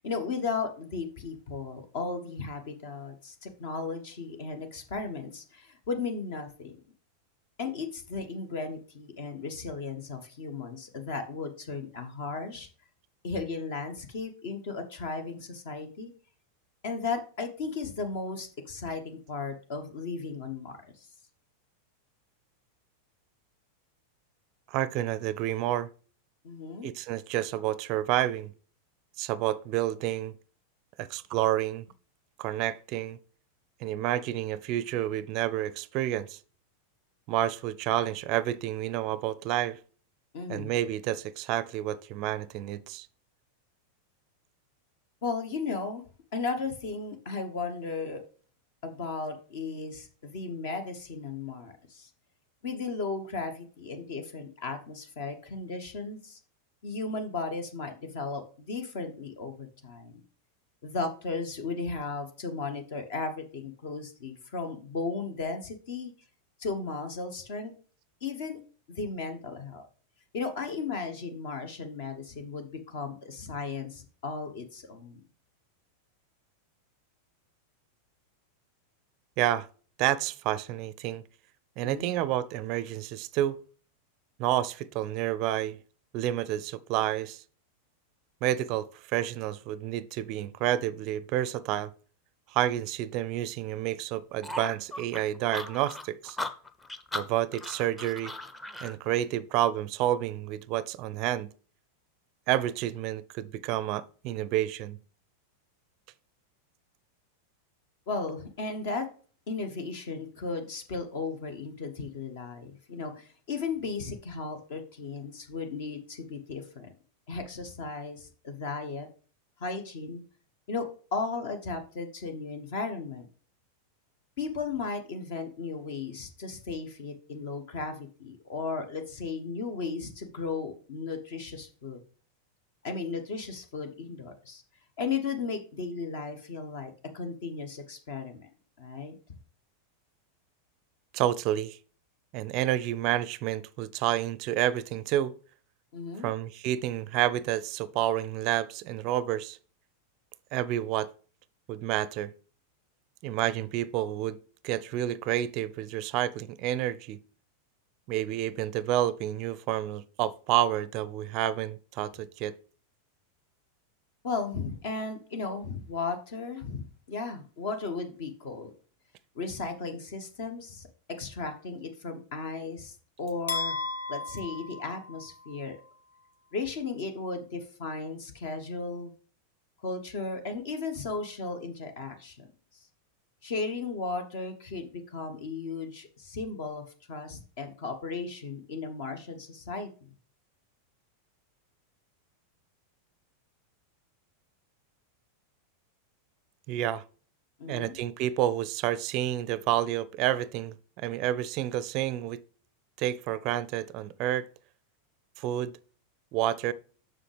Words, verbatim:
You know, without the people, all the habitats, technology, and experiments would mean nothing. And it's the ingenuity and resilience of humans that would turn a harsh, alien landscape into a thriving society. And that, I think, is the most exciting part of living on Mars. I cannot agree more. Mm-hmm. It's not just about surviving, it's about building, exploring, connecting, and imagining a future we've never experienced. Mars would challenge everything we know about life, and Mm-hmm. maybe that's exactly what humanity needs. Well, you know, another thing I wonder about is the medicine on Mars. With the low gravity and different atmospheric conditions, human bodies might develop differently over time. Doctors would have to monitor everything closely from bone density to muscle strength, even the mental health. You know, I imagine Martian medicine would become a science all its own. Yeah, that's fascinating. And I think about emergencies too. No hospital nearby, limited supplies. Medical professionals would need to be incredibly versatile. I can see them using a mix of advanced A I diagnostics, robotic surgery, and creative problem solving with what's on hand. Every treatment could become an innovation. Well, and that innovation could spill over into daily life. You know, even basic health routines would need to be different. Exercise, diet, hygiene, you know, all adapted to a new environment. People might invent new ways to stay fit in low gravity, or let's say new ways to grow nutritious food. I mean, nutritious food indoors. And it would make daily life feel like a continuous experiment, right? Totally. And energy management will tie into everything too, Mm-hmm. from heating habitats to powering labs and rovers. Every watt would matter. Imagine people would get really creative with recycling energy, maybe even developing new forms of power that we haven't thought of yet. Well, and you know, water, yeah, water would be gold. Recycling systems, extracting it from ice or let's say the atmosphere, rationing it would define schedule, culture, and even social interactions. Sharing water could become a huge symbol of trust and cooperation in a Martian society. Yeah, and I Mm-hmm. think people would start seeing the value of everything. I mean, every single thing we take for granted on Earth: food, water,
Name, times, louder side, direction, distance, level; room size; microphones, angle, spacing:
voice 1, 0.0-6.8 7.6-12.7 13.2-16.1 16.8-21.1 26.4-26.9 40.3-40.8 45.2-46.0 46.3-48.2 48.8-52.1 52.6-56.4 56.8-60.1 60.8-66.1 66.6-67.7 68.2-68.6 68.9-69.9 70.3-75.2 81.8-82.1 108.1-109.1 109.5-116.9 117.3-119.1 119.6-120.2 120.7-123.3 124.4-132.0 132.8-134.6 135.0-138.5 138.8-139.1 145.9-146.3 164.2-168.7 169.3-170.9 171.2-173.7 174.1-175.8 176.5-179.1 179.8-182.5 183.4-189.9 197.6-197.9, left 4 dB, 50° left, 1.1 m, -35 dB
voice 2, 24.7-25.9 26.8-28.5 29.2-30.3 31.0-31.8 32.4-33.2 33.8-36.4 37.3-39.8 40.5-43.1 79.4-79.7 80.0-81.2 81.8-83.6 84.4-85.8 86.1-87.4 88.4-91.9 92.5-96.4 97.1-98.3 98.8-101.5 102.5-105.0 141.1-141.8 142.3-145.3 146.2-149.6 150.5-151.1 151.7-152.3 153.2-154.4 154.6-157.2 158.1-162.5 196.7-197.0 197.7-202.4 203.0-204.5 205.4-205.8 206.3-206.7, right 13 dB, 40° right, 0.4 m, -29 dB
sound 1, 94.4-98.9, left 2 dB, 10° left, 0.7 m, -38 dB
sound 2, 173.5-175.6, left 3 dB, 75° left, 1.1 m, -35 dB
7.5 x 6.0 x 3.3 m
figure-of-eight pair, 90°, 0 cm